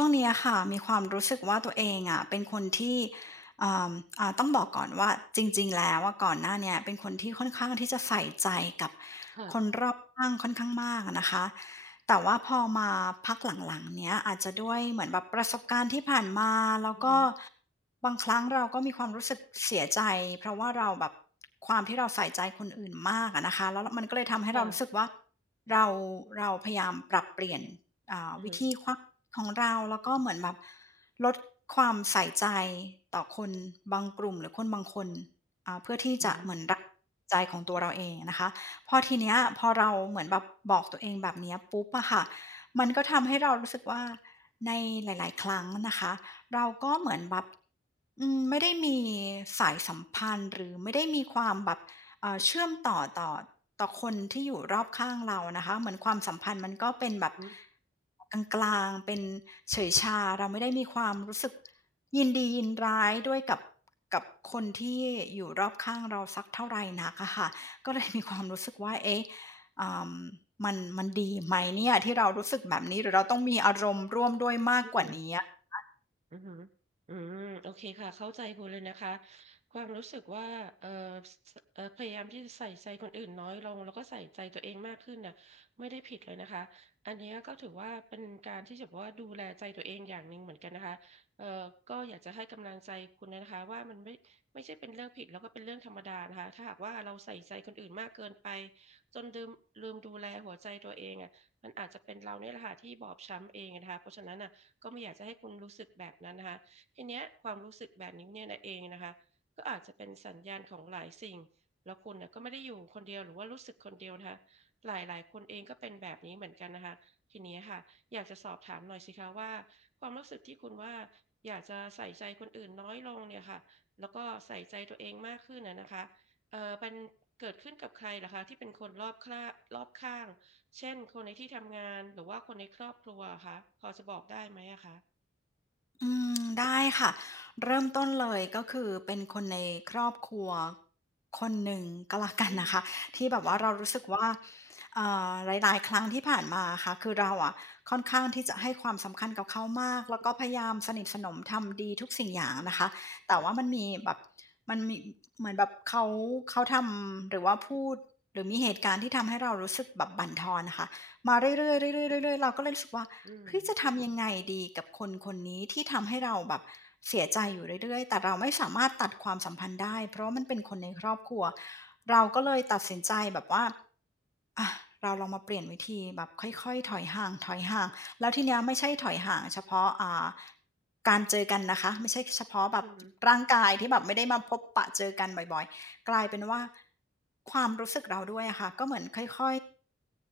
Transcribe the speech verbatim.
ช่วงเนี้ยค่ะมีความรู้สึกว่าตัวเองอะเป็นคนที่อ่าอ่าต้องบอกก่อนว่าจริงๆแล้วอะก่อนหน้าเนี้ยเป็นคนที่ค่อนข้างที่จะใส่ใจกับคนค่ะรอบข้างค่อนข้างมากอะนะคะแต่ว่าพอมาพักหลังๆเนี้ยอาจจะด้วยเหมือนแบบประสบการณ์ที่ผ่านมาแล้วก็อือฮึบางครั้งเราก็มีความรู้สึกเสียใจเพราะว่าเราแบบความที่เราใส่ใจคนอื่นมากอะนะคะแล้วมันก็เลยทำให้เรารู้สึกค่ะว่าเราเราพยายามปรับเปลี่ยน อ่าวิอือฮึธีความของเราแล้วก็เหมือนแบบลดความใส่ใจต่อคนบางกลุ่มหรือคนบางคนอ่าเพื่อที่จะอือฮึเหมือนรักใจของตัวเราเองนะคะพอทีเนี้ยพอเราเหมือนแบบบอกตัวเองแบบเนี้ยปุ๊บอะค่ะมันก็ทำให้เรารู้สึกว่าในหลายๆครั้งนะคะเราก็เหมือนแบบอืมไม่ได้มีสายสัมพันธ์หรือไม่ได้มีความแบบเอ่อเชื่อมต่อต่อต่อคนที่อยู่รอบข้างเรานะคะเหมือนความสัมพันธ์มันก็เป็นแบบ อือกลางๆเป็นเฉยชาเราไม่ได้มีความรู้สึกยินดียินร้ายด้วยกับกับคนที่อยู่รอบข้างเราสักเท่าไรนักอะค่ะก็เลยมีความรู้สึกว่าเอ๊ะอ่ามันมันดีไหมเนี่ยที่เรารู้สึกแบบนี้หรือเราต้องมีอารมณ์ร่วมด้วยมากกว่านี้อะอือฮึอืมโอเคค่ะเข้าใจคุณเลยนะคะความรู้สึกว่าเอ่อสเอ่อพยายามที่จะใส่ใจคนอื่นน้อยลงแล้วก็ใส่ใจตัวเองมากขึ้นน่ะไม่ได้ผิดเลยนะคะอันเนี้ยก็ถือว่าเป็นการที่แบบว่าดูแลใจตัวเองอย่างหนึ่งเหมือนกันนะคะเอ่อก็อยากจะให้กำลังใจคุณอะนะคะว่ามันไม่ไม่ใช่เป็นเรื่องผิดแล้วก็เป็นเรื่องธรรมดานะคะถ้าหากว่าเราใส่ใจคนอื่นมากเกินไปจนลืมลืมดูแลหัวใจตัวเองอะมันอาจจะเป็นเราเนี่ยแหละค่ะที่บอบช้ำเองอะนะคะเพราะฉะนั้นน่ะ ก็ไม่อยากจะให้คุณรู้สึกแบบนั้นนะคะทีเนี้ยความรู้สึกแบบนี้เนี่ยนะเองนะคะก็อาจจะเป็นสัญญาณของหลายสิ่งแล้วคุณน่ะก็ไม่ได้อยู่คนเดียวหรือว่ารู้สึกคนเดียวนะคะหลายๆคนเองก็เป็นแบบนี้เหมือนกันนะคะทีนี้ค่ะอยากจะสอบถามหน่อยสิคะว่าความรู้สึกที่คุณว่าอยากจะใส่ใจคนอื่นน้อยลงเนี่ยค่ะแล้วก็ใส่ใจตัวเองมากขึ้นอะนะคะเอ่อมันเกิดขึ้นกับใครเหรอคะที่เป็นคนรอบข้ารอบข้าง เช่นคนในที่ทำงานหรือว่าคนในครอบครัวอะคะพอจะบอกได้ไหมอะคะอืมได้ค่ะเริ่มต้นเลยก็คือเป็นคนในครอบครัวคนหนึ่งก็แล้วกันนะคะที่แบบว่าเราค่ะรู้สึกว่าอ่าหลายๆครั้งที่ผ่านมาอะค่ะคือเราอะค่อนข้างที่จะให้ความสำคัญกับเขามากแล้วก็พยายามสนิทสนมทำดีทุกสิ่งอย่างนะคะแต่ว่ามันมีแบบมันมีเหมือนแบบเขาเขาทำหรือว่าพูดหรือมีเหตุการณ์ที่ทำให้เรารู้สึกแบบบั่นทอนน่ะค่ะมาเรื่อยๆเรื่อยๆเรื่อยๆเราก็เลยรู้สึกว่า อืมเฮ้ยจะทำยังไงดีกับคนคนนี้ที่ทำให้เราแบบเสียใจอยู่เรื่อยๆแต่เราไม่สามารถตัดความสัมพันธ์ได้เพราะว่ามันเป็นคนในครอบครัวเราก็เลยตัดสินใจแบบว่าอะเราลองมาเปลี่ยนวิธีแบบค่อยๆถอยห่างถอยห่างแล้วทีเนี้ยไม่ใช่ถอยห่างเฉพาะอ่าการเจอกันนะคะไม่ใช่เฉพาะแบบอือฮึร่างกายที่แบบไม่ได้มาพบปะเจอกันบ่อยๆกลายเป็นว่าความรู้สึกเราด้วยอะค่ะก็เหมือนค่อยๆ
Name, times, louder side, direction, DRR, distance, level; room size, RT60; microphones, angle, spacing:
voice 1, 0.0-17.5 18.0-21.1 21.6-25.1 25.7-27.8 28.1-29.0 29.3-30.9 31.2-31.4 31.7-35.3 35.7-36.8 37.3-44.3 44.6-47.4 48.2-53.5 53.8-57.7 58.3-61.5 62.1-63.6 64.1-75.4 75.7-75.8 136.0-140.7 141.3-155.1 155.4-158.0 158.3-164.7 165.0-173.7 174.6-180.5 181.0-182.8 183.2-186.8 187.5-189.6, left 2 dB, 15° left, 11 dB, 0.8 m, -31 dB
voice 2, 16.9-17.3 24.5-24.8 28.3-28.7 36.2-36.6 57.4-57.5 74.8-75.2 76.3-76.7 77.1-109.1 109.6-111.5 111.9-126.2 126.5-127.1 127.4-135.0 142.5-142.8 143.4-143.7 152.5-152.8 163.2-163.7 182.8-183.1, right 4 dB, 35° right, 12 dB, 0.7 m, -45 dB
17.0 x 8.8 x 5.1 m, 0.39 s
head